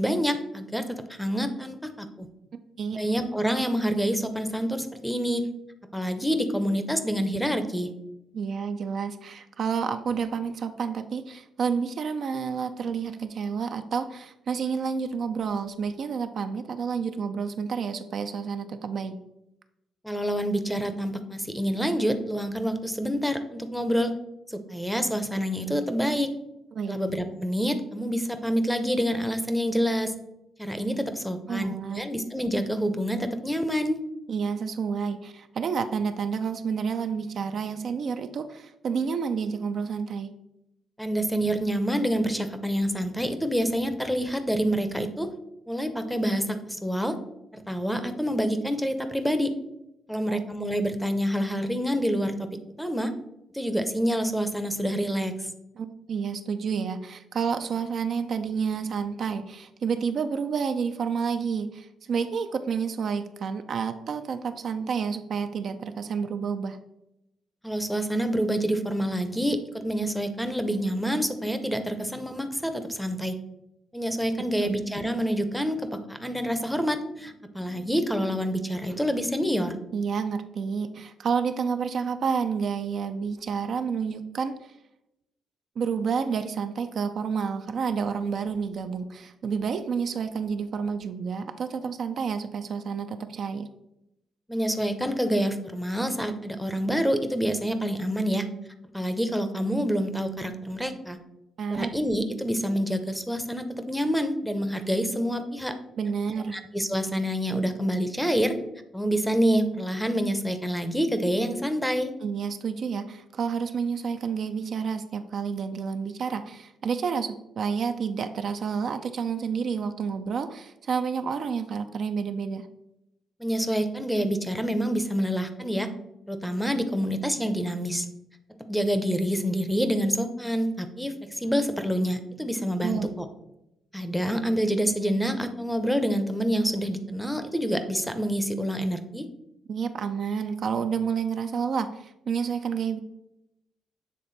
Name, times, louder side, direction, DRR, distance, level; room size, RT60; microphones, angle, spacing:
voice 1, 0.0-2.3 3.0-5.5 5.9-7.9 20.0-24.1 24.5-26.3 26.9-30.1 30.6-34.0 41.0-45.3 45.7-47.2 47.5-49.5 50.1-52.5 52.8-53.1 53.5-55.5 67.6-73.4 73.9-79.8 94.5-98.5 98.9-101.2 101.7-105.7 106.5-108.6 108.9-112.1 123.4-125.9 126.3-128.1 128.7-133.3 133.9-139.3, equal, ahead, 9 dB, 0.6 m, -27 dB
voice 2, 8.3-19.2 26.7-27.0 31.5-32.1 34.3-40.3 50.3-50.4 55.8-66.8 74.6-74.8 79.9-84.5 85.8-93.7 101.6-101.9 106.0-106.6 112.2-122.7 132.8-133.1 139.7-143.0, right 6 dB, 60° right, 8 dB, 0.4 m, -29 dB
7.5 x 3.4 x 4.0 m, 0.87 s
cardioid pair, 90°, 0 cm